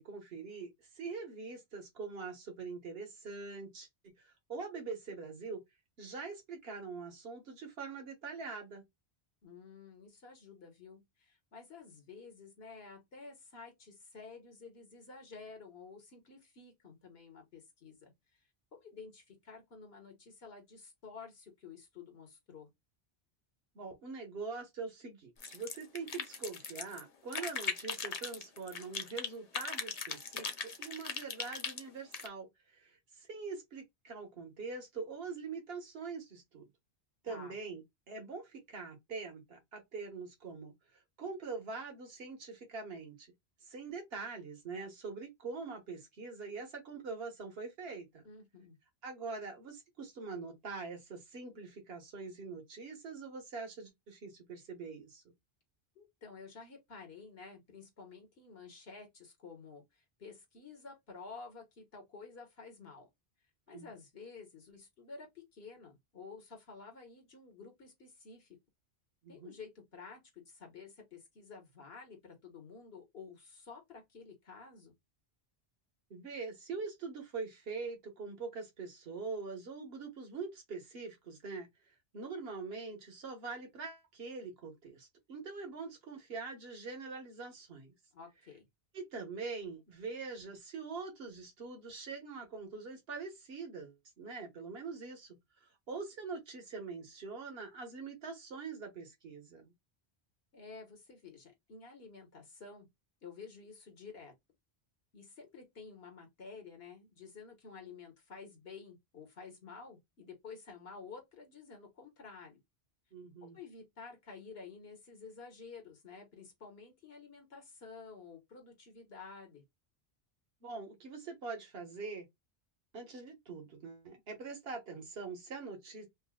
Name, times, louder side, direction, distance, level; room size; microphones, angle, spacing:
voice 1, 0.0-3.9 4.2-5.6 6.0-8.8 23.7-36.6 37.2-43.3 43.7-48.3 49.0-55.2 63.7-63.9 69.2-69.5 76.1-81.7 82.1-87.9 88.9-95.3 95.6-99.7 113.1-113.6 120.6-122.2 122.9-126.1, right 4 dB, 75° right, 1.5 m, -44 dB
voice 2, 9.4-18.1 18.7-22.7 37.3-37.6 48.2-48.8 55.9-63.1 63.7-68.6 69.3-74.9 88.1-88.7 100.5-102.9 103.2-104.3 105.1-112.6 113.4-119.6, left 5 dB, 75° left, 1.6 m, -51 dB
sound 1, 25.4-27.0 27.3-29.3 29.5-32.3, left 5 dB, 40° left, 0.8 m, -39 dB
5.3 x 2.1 x 2.3 m
omnidirectional pair, 1.0 m